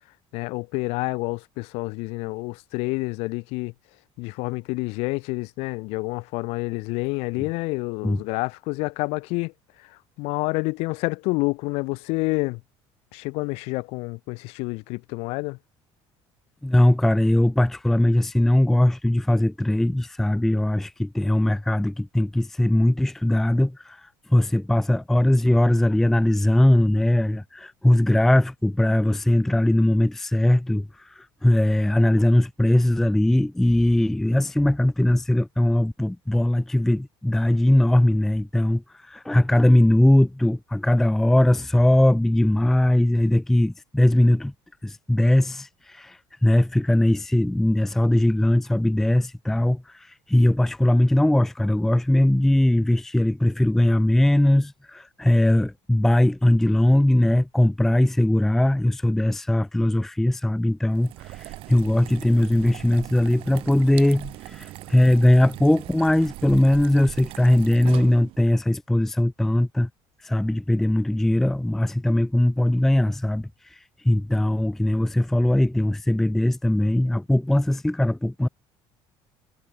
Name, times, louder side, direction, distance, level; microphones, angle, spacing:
voice 1, 0.3-3.7 4.2-9.5 9.8-12.6 13.1-15.6, left 26 dB, 80° left, 1.0 m, -28 dB
voice 2, 16.6-44.5 44.8-69.9 70.2-78.5, left 1 dB, 5° left, 0.5 m, -20 dB
sound 1, 60.9-68.5, right 17 dB, 60° right, 4.0 m, -40 dB
cardioid pair, 155°, 10 cm